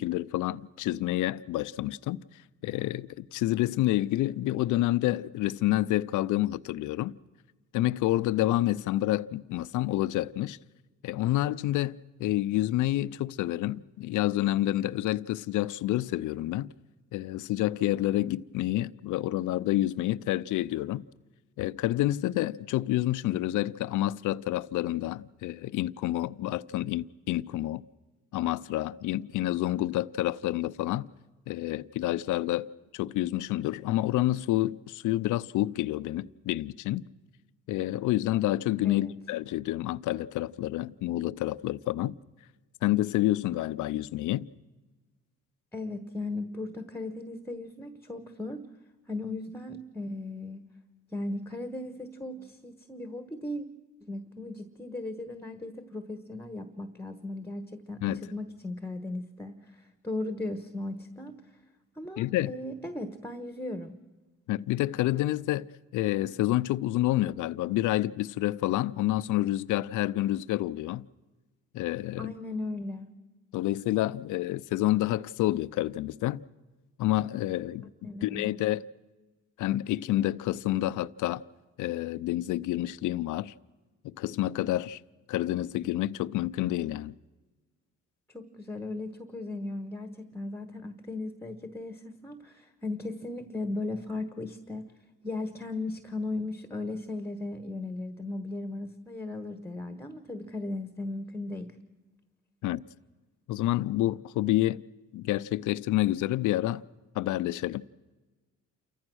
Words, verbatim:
figürleri falan çizmeye başlamıştım. Ee, çiz resimle ilgili bir o dönemde resimden zevk aldığımı hatırlıyorum. Demek ki orada devam etsem bırakmasam olacakmış. Ee, onun haricinde e, yüzmeyi çok severim. Yaz dönemlerinde özellikle sıcak suları seviyorum ben. Ee, sıcak yerlere gitmeyi ve oralarda yüzmeyi tercih ediyorum. Ee, Karadeniz'de de çok yüzmüşümdür. Özellikle Amasra taraflarında e, İnkumu, Bartın İn, İnkumu, Amasra, yin- yine Zonguldak taraflarında falan e, plajlarda çok yüzmüşümdür. Ama oranın su, suyu biraz soğuk geliyor benim, benim için. E, o yüzden daha çok güneyli Evet. tercih ediyorum. Antalya tarafları, Muğla tarafları falan. Sen de seviyorsun galiba yüzmeyi. Evet, yani burada Karadeniz'de yüzmek çok zor. Hani o yüzden eee, yani Karadeniz'de çoğu kişi için bir hobi değil yüzmek. Bunu ciddi derecede neredeyse profesyonel yapmak lazım. Hani gerçekten Evet. açılmak için Karadeniz'de. Doğru diyorsun o açıdan. Ama Bir de eee, evet, ben yüzüyorum. evet, bir de Karadeniz'de e, sezon çok uzun olmuyor galiba. Bir aylık bir süre falan. Ondan sonra rüzgar, her gün rüzgar oluyor. E, Aynen öyle. Dolayısıyla e, sezon daha kısa oluyor Karadeniz'de. Ama e, Aynen öyle. güneyde ben Ekim'de, Kasım'da hatta e, denize girmişliğim var. Kasım'a kadar Karadeniz'e girmek çok mümkün değil yani. Çok güzel, öyle çok özeniyorum gerçekten. Zaten Akdeniz'de, Ege'de yaşasam hani kesinlikle böyle farklı işte yelkenmiş, kanoymuş öyle şeylere yönelirdim. Hobilerim arasında yer alırdı herhalde ama tabii Karadeniz'de mümkün değil. Evet. O zaman bu hobiyi gerçekleştirmek üzere bir ara haberleşelim.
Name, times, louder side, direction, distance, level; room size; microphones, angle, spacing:
voice 1, 0.0-2.2 2.6-7.2 7.7-10.6 11.0-16.7 17.1-21.0 21.6-27.8 28.3-31.1 31.5-37.1 37.7-42.2 42.8-44.5 58.0-58.3 62.2-62.5 64.5-65.7 65.9-71.1 71.7-72.3 73.5-76.4 77.0-77.9 78.2-78.8 79.6-81.4 81.8-83.5 84.0-85.0 85.3-87.1 102.6-102.8 103.5-104.8 105.1-106.8 107.1-107.8, left 15 dB, 85° left, 0.5 m, -28 dB
voice 2, 45.7-48.7 49.1-50.6 51.1-53.7 54.1-61.4 62.0-63.9 72.2-73.1 78.0-78.5 88.3-94.9 95.2-101.7, left 2 dB, 5° left, 1.2 m, -37 dB
28.5 x 14.5 x 6.3 m
cardioid pair, 90°, 30 cm